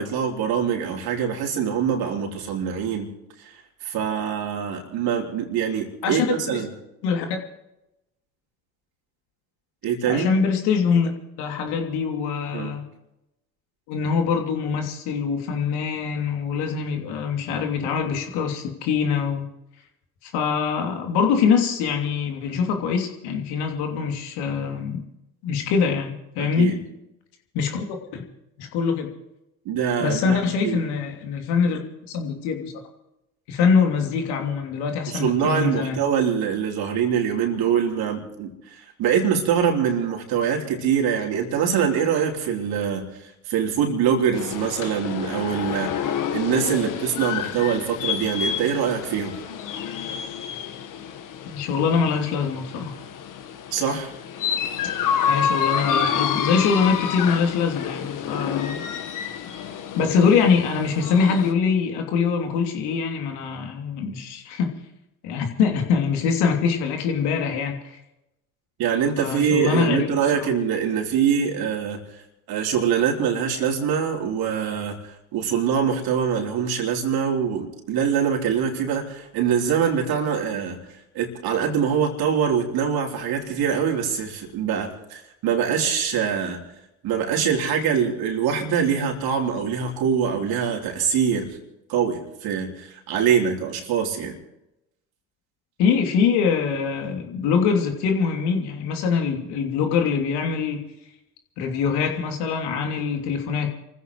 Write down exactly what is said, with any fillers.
يطلعوا برامج او حاجه بحس ان هم بقوا متصنعين. ف ما يعني ايه عشان البرستيج مثلا؟ والحاجات، ايه عشان تاني؟ برستيجهم الحاجات دي و... اه. وإن هو برضو ممثل وفنان ولازم يبقى مش عارف بيتعامل بالشوكة والسكينة و... فبرضو في ناس يعني بنشوفها كويسة، يعني في ناس برضو مش مش كده يعني، فاهمني؟ اكيد. مش كله كده، مش كله كده. ده بس ده أنا شايف إن اكيد. إن الفن دلوقتي أحسن بكتير بصراحة. الفن والمزيكا عموما دلوقتي أحسن بكتير وصناع من زمان. المحتوى ال- اللي ظاهرين اليومين دول، ما بقيت مستغرب من محتويات كتيرة. يعني انت مثلا ايه رأيك في ال في الفود بلوجرز مثلا، او ال الناس اللي بتصنع محتوى الفترة دي؟ يعني انت ايه رأيك فيهم؟ شغلانة ملهاش لازمة بصراحة. صح؟ هي شغلانة ملهاش لازمة زي شغلانات كتير ملهاش لازمة يعني ف... بس دول يعني أنا مش مستني حد يقول لي آكل إيه ولا ما آكلش إيه، يعني ما أنا يعني مش يعني أنا مش لسه مكتشف الأكل إمبارح يعني. يعني انت في فشغلانة يعني انت غريبة رأيك بصراحة. ان ان في آه، آه، شغلانات ملهاش لازمة، و وصناع محتوى ملهمش لازمة، وده اللي انا بكلمك فيه بقى. ان الزمن بتاعنا آه، ات- على قد ما هو اتطور واتنوع في حاجات كتير قوي، بس ف- بقى ما بقاش آه، ما بقاش الحاجة ال- الواحدة ليها طعم او ليها قوة او ليها تأثير قوي في علينا كأشخاص يعني. في في آه، بلوجرز كتير مهمين، يعني مثلا ال- البلوجر اللي بيعمل ريفيوهات مثلا عن التليفونات.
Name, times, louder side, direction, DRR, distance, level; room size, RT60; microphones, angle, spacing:
voice 1, 0.0-3.1 3.4-6.7 9.8-10.3 12.5-12.7 26.4-26.8 29.7-30.4 30.6-30.9 35.1-49.3 53.7-54.1 68.8-72.2 72.5-80.8 81.1-86.6 87.0-91.6 91.9-94.4, right 7 dB, 55° right, 1 dB, 3.6 m, -24 dB
voice 2, 6.0-6.6 7.0-7.4 10.1-11.1 11.4-12.8 13.9-19.5 20.2-25.0 25.4-26.8 27.5-28.3 28.6-29.1 30.0-31.8 32.1-32.7 33.5-36.0 51.4-52.9 55.3-58.8 59.9-64.7 65.2-68.0 69.2-70.5 95.8-100.8 101.6-103.8, left 6 dB, 60° left, 3 dB, 3.0 m, -23 dB
sound 1, 44.3-61.5, left 8 dB, 45° left, 1.4 m, -28 dB
29.0 x 15.5 x 3.2 m, 0.90 s
hypercardioid pair, 70°, 44 cm